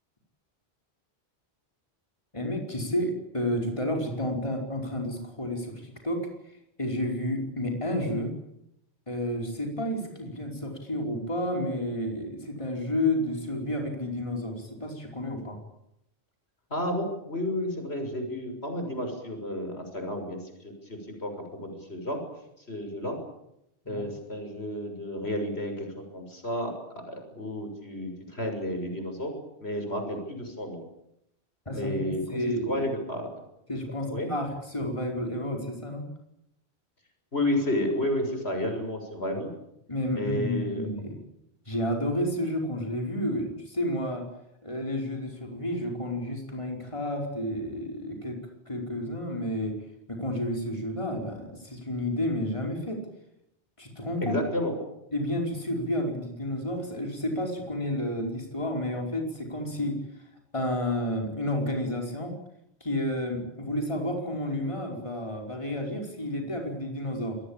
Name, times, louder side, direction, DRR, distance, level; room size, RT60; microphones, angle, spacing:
voice 1, 2.3-6.3 6.8-8.3 9.1-15.6 23.8-24.0 31.6-32.8 33.7-36.0 39.9-41.2 41.6-44.2 44.6-48.4 48.7-49.8 50.1-53.0 53.8-54.4 55.1-60.0 60.5-62.3 62.8-67.4, left 1 dB, 30° left, 2 dB, 5.0 m, -31 dB
voice 2, 16.7-20.4 20.6-21.3 21.6-22.2 22.7-23.2 23.9-26.7 27.1-29.3 29.6-30.8 31.7-32.4 32.7-33.2 34.1-34.3 37.3-39.5 40.2-40.8 54.2-54.7, left 1 dB, 75° left, 5 dB, 7.0 m, -31 dB
27.0 x 20.5 x 8.9 m, 0.81 s
omnidirectional pair, 1.1 m